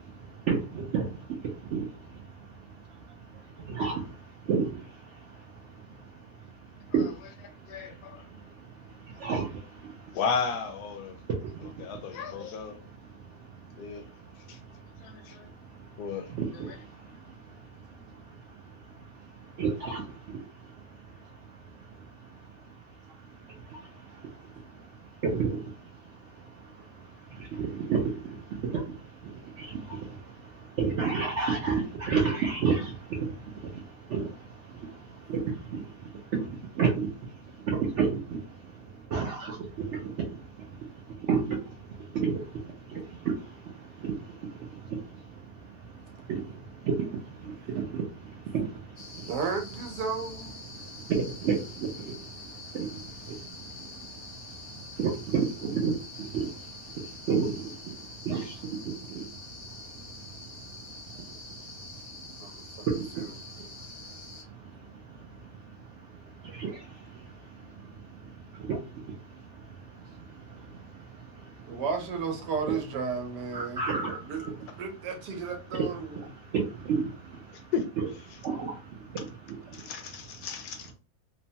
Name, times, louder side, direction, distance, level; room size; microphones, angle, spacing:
voice 1, 0.0-10.2 11.0-49.4 50.6-71.8 73.5-74.8 75.4-80.5, right 5 dB, 65° right, 0.7 m, -34 dB
voice 2, 7.7-8.2 10.1-11.2 11.8-12.8 13.8-14.1 14.5-14.6 15.0-15.5 16.0-16.6 77.5-77.9 79.7-80.9, left 5 dB, 75° left, 1.1 m, -34 dB
Night cricket ambience, 49.0-64.4, left 3 dB, 55° left, 0.7 m, -46 dB
voice 3, 49.3-50.5 62.3-62.8 63.2-63.3 71.7-73.8 74.3-74.4 74.8-76.2, right 5 dB, 85° right, 1.3 m, -33 dB
2.9 x 2.1 x 2.7 m
omnidirectional pair, 1.8 m